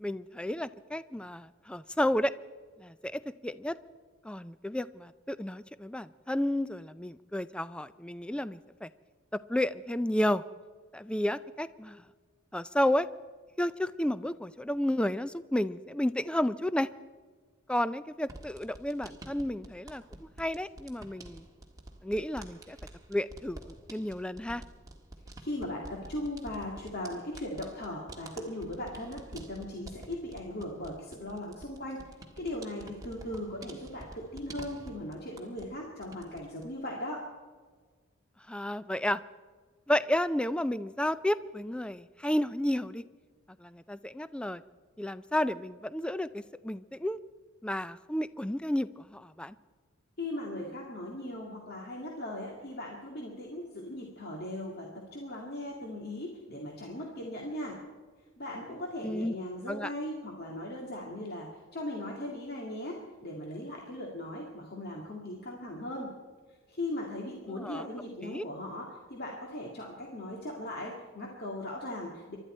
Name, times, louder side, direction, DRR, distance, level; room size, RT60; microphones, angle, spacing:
voice 1, 0.0-2.3 2.8-3.7 4.2-8.9 9.3-10.4 10.9-12.0 12.5-13.1 13.6-16.9 17.7-21.4 22.0-22.8 23.1-24.6 38.5-39.2 39.9-43.0 43.6-44.6 45.0-47.2 47.6-49.5 59.0-59.3 59.7-59.9 67.5-67.9 68.2-68.4, left 1 dB, 5° left, 14 dB, 0.3 m, -32 dB
sound 1, 18.2-35.8 36.0-36.7, right 2 dB, 15° right, 1.7 m, -49 dB
voice 2, 25.4-32.0 32.4-37.2 50.2-54.9 55.1-57.8 58.4-66.1 66.5-72.4, left 1 dB, 45° left, -1 dB, 2.1 m, -38 dB
25.0 x 12.5 x 4.4 m, 1.5 s
head